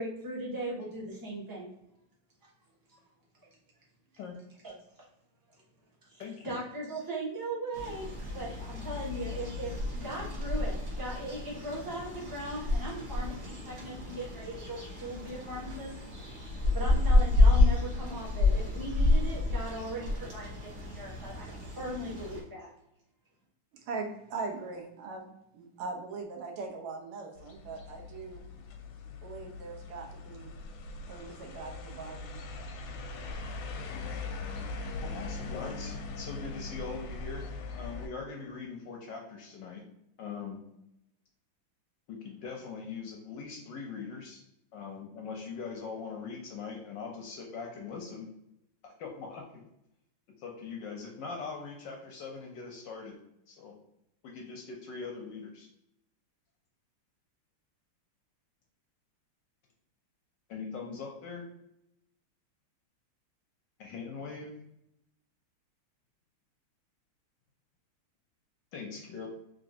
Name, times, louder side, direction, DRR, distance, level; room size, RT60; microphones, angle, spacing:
voice 1, 0.0-1.7 2.9-3.0 4.6-4.7 6.1-8.1 8.3-15.9 16.7-21.5 21.8-22.7, right 1 dB, 20° right, -5 dB, 0.5 m, -38 dB
voice 2, 6.2-6.5 35.0-39.8 40.2-40.6 42.1-44.4 44.7-48.3 48.8-49.6 50.4-53.2 53.5-53.7 54.3-55.7 60.5-61.4 63.8-64.5 68.7-69.3, left 5 dB, 70° left, 1 dB, 1.1 m, -41 dB
sound 1, 7.7-22.4, left 2 dB, 50° right, 1.2 m, -29 dB
voice 3, 23.9-28.4 29.2-30.5 31.1-32.4, right 4 dB, 85° right, 1 dB, 1.7 m, -40 dB
Ext crossroads peoples cars birds, 27.4-38.1, left 3 dB, 90° left, 1.5 m, -41 dB
3.9 x 3.2 x 2.6 m, 0.82 s
omnidirectional pair, 2.4 m